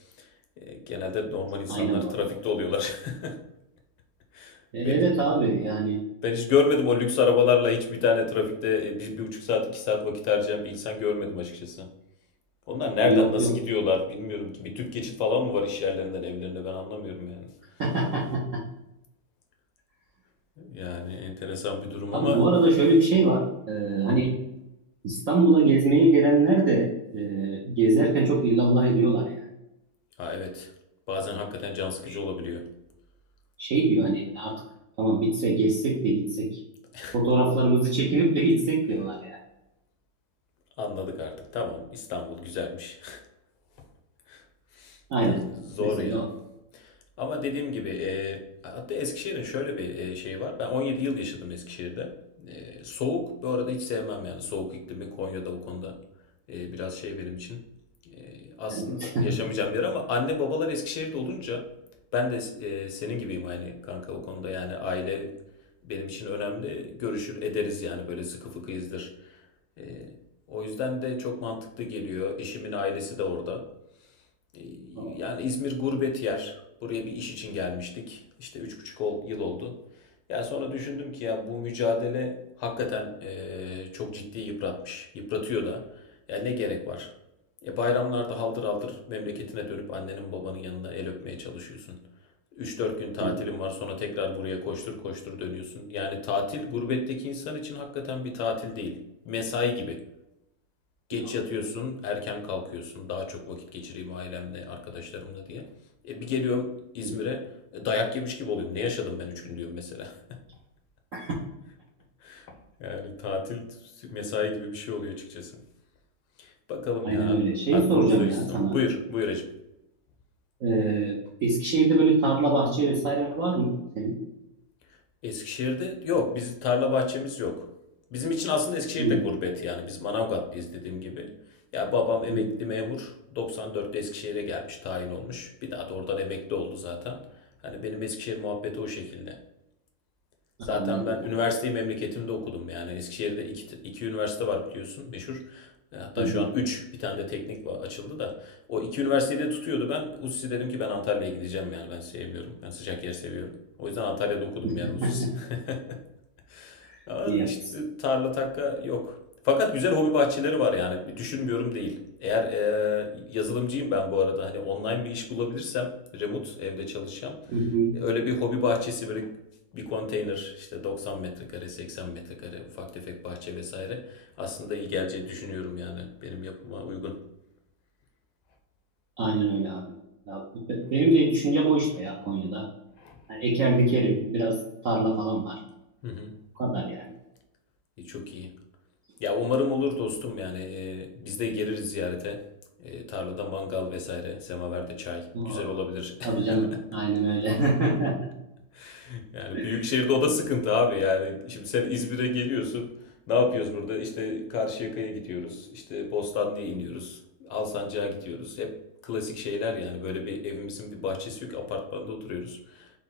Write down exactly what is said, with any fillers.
Eee, genelde normal Aynen insanlar o. trafikte oluyorlar. E, Be evet abi, yani ben hiç görmedim o lüks arabalarla hiç bir tane trafikte, eee, bir bir buçuk saat, iki saat vakit harcayan bir insan görmedim açıkçası. Onlar nereden, Yok, nasıl yok. gidiyorlar bilmiyorum ki. Bir tüp geçit falan mı var iş yerlerinden evlerine ben anlamıyorum yani. Yani enteresan bir durum Abi bu ama arada şöyle bir şey var. Ee, hani İstanbul'a gezmeye gelenler de e, gezerken çok illallah ediyorlar yani. ha evet bazen hakikaten can sıkıcı olabiliyor. Şey diyor hani artık tamam bitse gezsek de gitsek. Fotoğraflarımızı çekinip de gitsek diyorlar yani. Anladık artık tamam İstanbul güzelmiş. Aynen. Zor Mesela ya. o. Ama dediğim gibi e, hatta Eskişehir'in şöyle bir e, şeyi var. Ben on yedi yıl yaşadım Eskişehir'de. E, soğuk bu arada hiç sevmem yani soğuk iklimi Konya'da o konuda e, biraz şey benim için. E, aslında Evet. yaşamayacağım bir yer ama anne babalar Eskişehir'de olunca ben de e, senin gibiyim aynı kanka o konuda yani aile benim için önemli. Görüşür ederiz yani böyle sıkı fıkıyızdır. E, o yüzden de çok mantıklı geliyor. Eşimin ailesi de orada. Ee, O- Yani İzmir gurbet yer. Buraya bir iş için gelmiştik. İşte üç buçuk ol- yıl oldu. Yani sonra düşündüm ki ya bu mücadele hakikaten eee, çok ciddi yıpratmış. Yıpratıyor da. Yani ne gerek var? E bayramlarda haldır haldır memleketine dönüp annenin babanın yanına el öpmeye çalışıyorsun. Üç dört gün Evet. tatilin var sonra tekrar buraya koştur koştur dönüyorsun. Yani tatil gurbetteki insan için hakikaten bir tatil değil. Mesai gibi. Geç yatıyorsun, erken kalkıyorsun. Daha çok vakit geçireyim ailemle, arkadaşlarımla diye. E bir geliyorum İzmir'e, e, dayak yemiş gibi oluyorum. Ne yaşadım ben üç gün diyorum mesela. Yani tatil mesai gibi bir şey oluyor açıkçası. Bakalım Aynen ya. öyle. Şey soracağım ya Aklımızdayız. sana. Buyur, buyur Ecim. Ee, Eskişehir'de böyle tarla bahçe vesaire var mı senin? Eskişehir'de yok. Biz tarla bahçemiz yok. Bizim için aslında Eskişehir'de Hmm. gurbet yani. Biz Manavgatlıyız dediğim gibi. Ya babam Hmm. emekli memur. doksan dörtte Eskişehir'e gelmiş, tayin olmuş. Bir daha da oradan emekli oldu zaten. Hani benim Eskişehir muhabbeti o şekilde. Zaten ben Anladım. üniversiteyi memleketimde okudum. Yani Eskişehir'de iki, iki üniversite var biliyorsun meşhur. Hı Hatta şu hı. an üç bir tane de teknik var, açıldı da. O iki üniversiteyi de tutuyordu ben. USİ dedim ki ben Antalya'ya gideceğim yani ben sevmiyorum. Ben sıcak yer seviyorum. O yüzden Antalya'da okudum yani USİ. İyi Ama işte yapmışsın. tarla takka yok. Fakat güzel hobi bahçeleri var yani. Düşünmüyorum değil. Eğer e, yazılımcıyım ben bu arada. Hani online bir iş bulabilirsem, remote evde çalışacağım. Hı hı. Öyle bir hobi bahçesi böyle bir konteyner işte doksan metrekare, seksen metrekare ufak tefek bahçe vesaire. Aslında iyi geleceğini düşünüyorum yani benim yapıma uygun. Aynen öyle abi. Ya, be- benim de düşüncem o işte ya Konya'da. Yani eker dikerim. Biraz tarla falan var. Hı hı. Bu kadar yani. E, çok iyi. Ya umarım olur dostum yani e, biz de geliriz ziyarete. E, tarlada mangal vesaire, semaverde çay güzel Oo, olabilir. tabii canım. Aynen öyle. Yani büyük şehirde o da sıkıntı abi yani. Şimdi sen İzmir'e geliyorsun. Ne yapıyoruz burada? İşte Karşıyaka'ya gidiyoruz. İşte Bostanlı'ya iniyoruz. Alsancak'a gidiyoruz. Hep klasik şeyler yani. Böyle bir evimizin bir bahçesi yok. Apartmanda oturuyoruz.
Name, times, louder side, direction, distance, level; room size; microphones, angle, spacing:
voice 1, 0.6-3.4 4.3-4.6 4.8-5.0 5.4-5.6 6.2-11.9 12.7-17.5 20.6-22.5 24.1-24.2 30.2-30.7 31.1-32.7 36.9-37.2 40.8-43.2 44.3-44.4 44.7-46.3 46.7-46.9 47.2-56.0 56.5-57.6 58.0-61.7 62.1-65.4 65.8-69.3 69.8-70.1 70.5-73.7 74.5-79.8 80.3-85.9 86.3-87.1 87.6-92.0 92.6-100.0 101.1-105.7 106.0-110.4 112.2-112.5 112.8-113.7 114.0-115.6 116.4-117.4 117.7-119.5 125.2-127.7 128.1-131.3 131.7-137.3 137.6-139.4 140.6-156.0 156.5-159.2 159.4-167.6 167.9-169.3 169.7-177.2 183.0-183.1 186.0-186.3 188.0-188.5 189.2-192.5 192.8-196.8 198.7-203.0 203.3-212.9, left 4 dB, 85° left, 1.6 m, -30 dB
voice 2, 1.7-2.1 4.7-6.0 13.0-13.5 17.8-18.6 22.1-24.3 25.0-26.9 27.1-29.3 32.1-32.2 33.6-34.5 35.0-36.5 37.1-39.4 45.1-45.4 45.8-46.2 58.7-59.3 75.0-75.2 93.2-93.5 101.1-101.3 107.0-107.2 111.1-111.3 117.0-118.8 120.6-124.2 129.0-129.2 132.3-132.4 140.7-141.2 146.2-146.5 154.6-154.7 155.0-155.3 157.3-157.5 167.5-167.9 179.2-179.9 180.3-180.4 180.7-182.6 183.3-184.6 184.8-185.6 186.6-187.1 195.3-195.6 196.2-198.3 199.5-199.8, right 2 dB, 70° right, 0.7 m, -24 dB
5.7 x 2.0 x 3.8 m
omnidirectional pair, 2.3 m